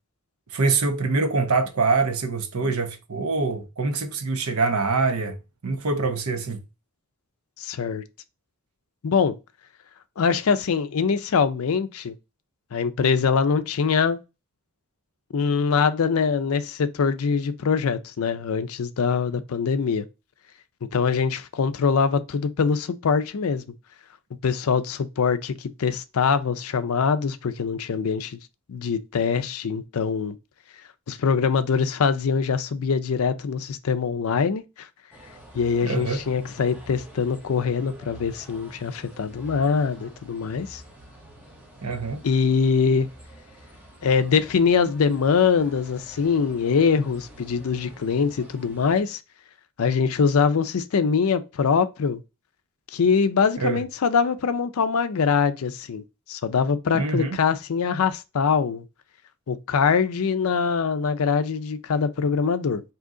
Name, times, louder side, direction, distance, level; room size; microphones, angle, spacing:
voice 1, 0.5-5.4 5.6-6.6 35.8-36.2 41.8-42.2 53.6-53.8 56.9-57.4, right 4 dB, 70° right, 0.8 m, -24 dB
voice 2, 7.6-8.0 9.0-9.4 10.2-12.1 12.7-14.2 15.3-20.0 20.8-23.6 24.4-28.4 28.7-30.4 31.1-34.9 35.5-40.8 42.2-43.1 44.0-49.2 49.8-52.2 52.9-56.0 56.3-58.8 59.5-62.8, left 5 dB, 65° left, 0.5 m, -23 dB
Street Noise in Centro Habana, 35.1-49.0, right 1 dB, 5° right, 1.0 m, -47 dB
3.7 x 2.8 x 3.7 m
head